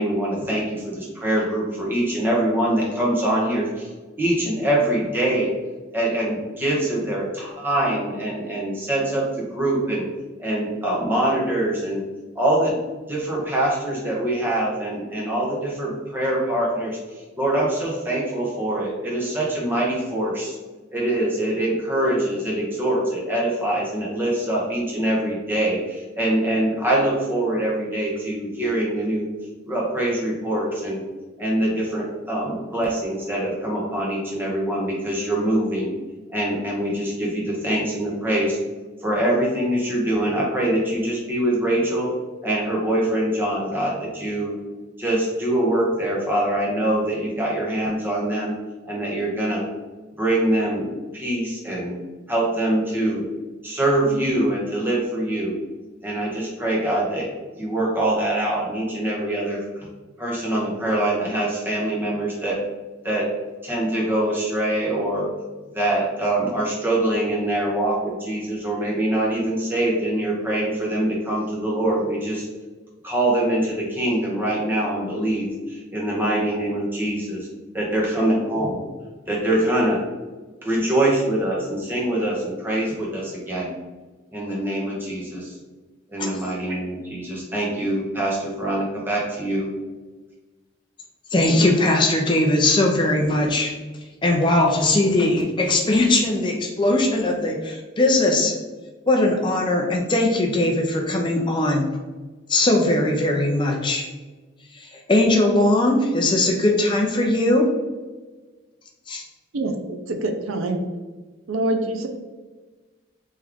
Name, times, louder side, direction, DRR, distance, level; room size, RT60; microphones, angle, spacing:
voice 1, 0.0-3.9 4.2-5.5 5.9-10.0 10.4-12.0 12.3-12.8 13.1-17.0 17.4-20.6 20.9-29.3 29.7-31.0 31.4-35.9 36.3-38.6 39.0-42.1 42.4-44.6 45.0-48.6 48.9-49.6 50.2-52.0 52.3-53.3 53.6-55.6 56.0-59.9 60.2-62.6 63.0-63.3 63.6-65.3 65.7-72.5 73.0-77.5 77.7-78.8 79.3-80.0 80.6-83.8 84.3-85.5 86.1-89.7, right 1 dB, 10° right, -4 dB, 1.0 m, -24 dB
voice 2, 91.3-93.7 94.2-98.5 99.1-101.9 102.5-104.1 104.7-107.7 109.1-109.2, left 2 dB, 25° left, 1 dB, 0.5 m, -20 dB
voice 3, 109.5-110.8 111.5-112.1, right 1 dB, 85° right, 5 dB, 0.5 m, -25 dB
3.6 x 3.1 x 3.5 m, 1.3 s
head